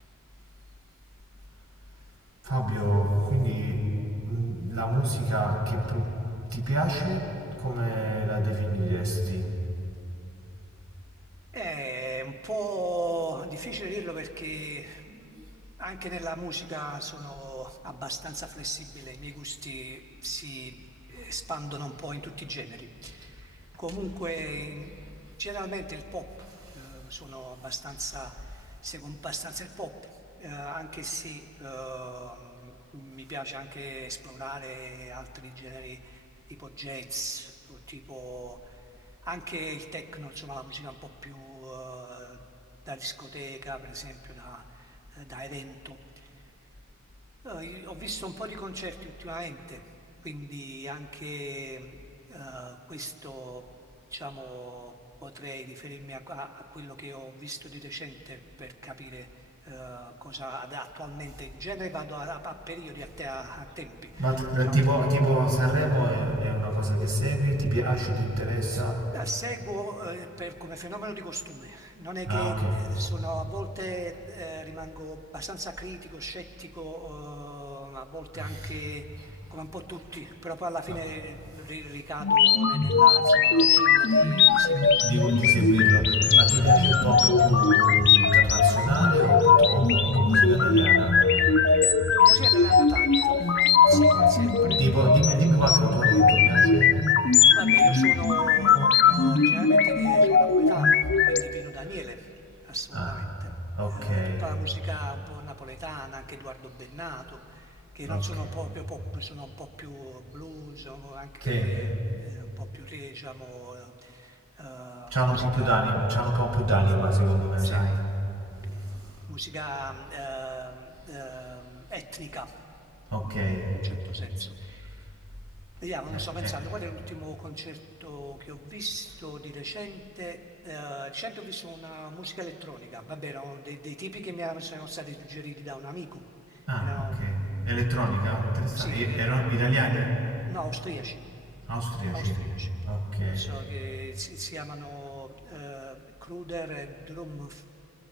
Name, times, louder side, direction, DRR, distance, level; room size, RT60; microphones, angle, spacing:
voice 1, 2.4-3.8 4.2-6.1 6.5-7.2 7.6-9.5 26.7-26.9 64.2-69.1 72.3-72.7 78.3-78.6 85.0-91.1 93.8-94.4 94.8-96.9 102.9-103.1 103.7-104.5 108.0-108.5 111.4-111.7 115.1-118.0 118.6-119.0 123.1-123.7 126.1-126.5 136.7-140.1 141.7-142.4 142.8-143.4, right 1 dB, 80° right, -2 dB, 6.9 m, -26 dB
voice 2, 11.5-15.5 15.8-20.8 21.1-26.5 26.7-29.9 30.4-42.4 42.9-46.4 47.4-49.8 50.2-52.0 52.3-53.6 54.1-54.9 55.2-64.8 68.5-68.8 69.1-85.1 85.3-85.8 90.5-90.9 91.7-93.5 93.9-94.8 95.3-95.5 97.5-102.3 102.6-103.5 103.9-115.8 117.6-117.9 119.3-122.5 123.2-125.1 125.8-130.4 130.6-138.1 138.7-139.5 140.5-141.2 142.1-142.7 143.3-147.7, right 1 dB, 15° right, 4 dB, 1.6 m, -39 dB
sound 1, 82.2-101.4, left 6 dB, 55° left, 0.8 m, -20 dB
28.0 x 27.5 x 7.3 m, 2.9 s
head